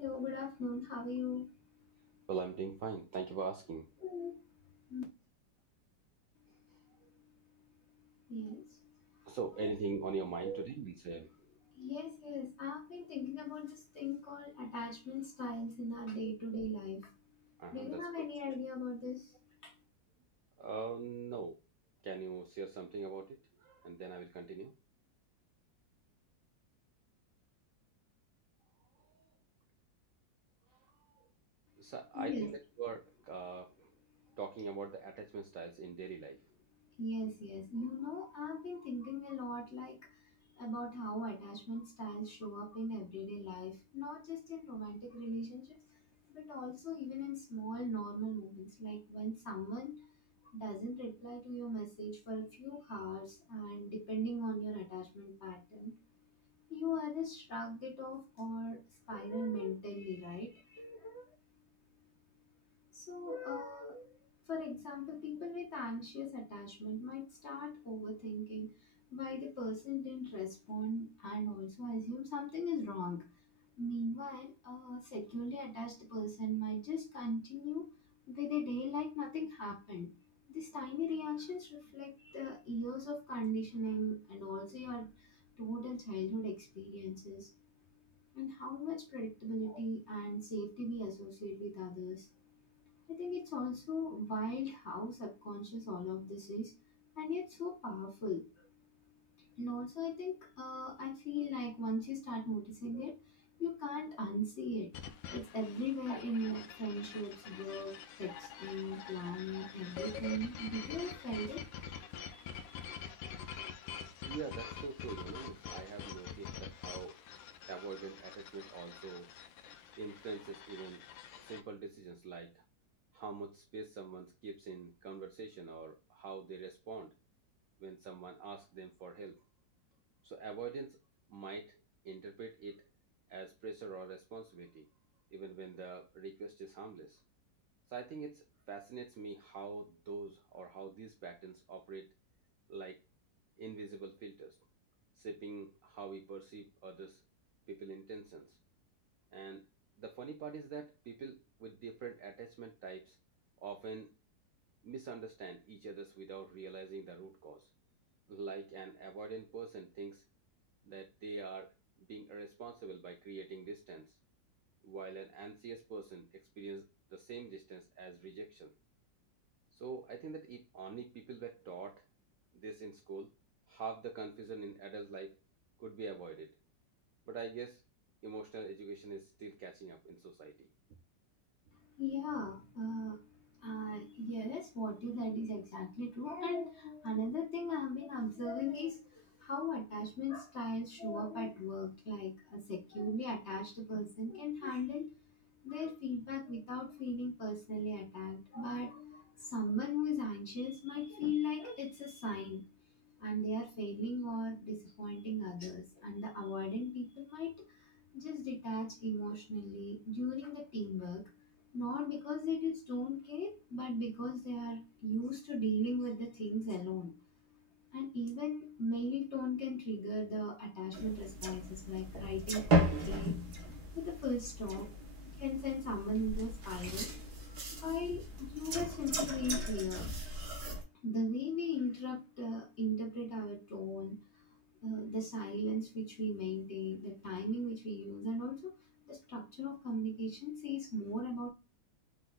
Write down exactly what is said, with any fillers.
Hello, good afternoon. How are you? Well, I'm doing fine. Thank you for asking. Yes. So, anything on your mind today? We'll say, Yes, yes. I've been thinking about this thing called attachment styles in our day to day life. Do uh-huh, you that's have good. any idea about this? Uh, no. Can you share something about it? And then I will continue. So, I think Yes. that you are uh, talking about the attachment styles in daily life. Yes, yes. You know, I've been thinking a lot like about how attachment styles show up in everyday life, not just in romantic relationships, but also even in small normal moments like when someone doesn't reply to your message for a few hours and depending on your attachment pattern, you either shrug it off or spiral mentally, right? So, uh, for example, people with anxious attachment might start overthinking why the person didn't respond and also assume something is wrong. Meanwhile, a securely attached person might just continue with a day like nothing happened. These tiny reactions reflect the years of conditioning and also your total childhood experiences and how much predictability and safety we associate with others. I think it's also wild how subconscious all of this is, and yet so powerful. And also, I think uh, I feel like once you start noticing it, you can't unsee it. It's everywhere in friendships, work, texting, planning, everything. Did you ever felt it? Yeah, that's so true. You know, I have noticed that how avoidant attachment also influences even simple decisions like how much space someone keeps in conversation or how they respond when someone asks them for help. So avoidance might interpret it as pressure or responsibility, even when the request is harmless. So I think it fascinates me how those or how these patterns operate like invisible filters, shaping how we perceive others, people intentions. And the funny part is that people with different attachment types often misunderstand each other's without realizing the root cause. Like an avoidant person thinks that they are being irresponsible by creating distance, while an anxious person experiences the same distance as rejection. So I think that if only people were taught this in school, half the confusion in adult life could be avoided. But I guess emotional education is still catching up in society. Yeah, uh, uh, yes, what you said is exactly true. And another thing I have been observing is how attachment styles show up at work. Like a securely attached person can handle their feedback without feeling personally attacked, but someone who is anxious might feel like it's a sign and they are failing or disappointing others. And the avoidant people might just detach emotionally during the teamwork, not because they just don't care, but because they are used to dealing with the things alone. And even male tone can trigger the attachment responses like writing quickly with the full stop can send someone into a spiral while you were simply being clear. The way we interrupt, uh, interpret our tone, uh, the silence which we maintain, the timing which we use, and also the structure of communication says more about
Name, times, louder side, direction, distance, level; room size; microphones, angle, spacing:
voice 1, 0.0-1.5 4.0-4.4 4.9-5.0 8.3-8.6 9.6-9.7 10.4-10.6 11.8-17.1 17.7-19.3 19.6-19.7 32.1-32.5 37.0-40.0 40.6-45.8 46.3-50.1 50.5-55.9 56.7-58.8 59.1-61.2 62.9-64.1 64.5-68.7 69.1-73.2 73.8-77.9 78.3-80.1 80.5-85.1 85.6-87.5 88.3-92.3 93.1-96.7 97.2-98.4 99.6-103.1 103.6-104.9 105.3-107.9 108.2-111.6 112.3-112.9 182.0-183.2 183.6-195.1 195.6-202.7 203.2-211.3 211.7-217.1 217.9-223.4 223.9-224.9 225.2-227.1 227.4-230.1 231.0-234.2 234.8-238.7 239.1-241.5, left 1 dB, 50° left, 0.9 m, -39 dB
voice 2, 2.3-3.9 6.7-7.1 9.2-11.3 16.2-16.3 17.6-18.2 20.6-21.6 22.0-24.7 29.1-29.3 30.7-30.9 31.2-31.3 31.8-33.9 34.4-36.5 114.3-117.2 117.7-119.3 120.0-121.0 121.4-122.6 123.1-127.1 127.8-129.3 130.2-131.0 131.3-132.8 133.3-134.9 135.3-137.2 137.9-142.1 142.7-143.0 143.6-144.6 145.2-147.2 147.7-148.6 149.3-149.6 150.0-153.2 153.6-154.1 154.8-157.7 158.3-160.2 160.9-161.7 162.0-164.2 164.8-168.7 169.7-172.0 172.5-173.3 173.7-175.4 175.8-176.6 177.3-177.8 178.2-180.7, right 5 dB, 75° right, 0.7 m, -44 dB
sound 1, 104.9-121.6, left 8 dB, 90° left, 1.4 m, -47 dB
sound 2, 220.9-230.8, equal, 60° right, 1.6 m, -37 dB
4.7 x 3.9 x 2.2 m
omnidirectional pair, 2.0 m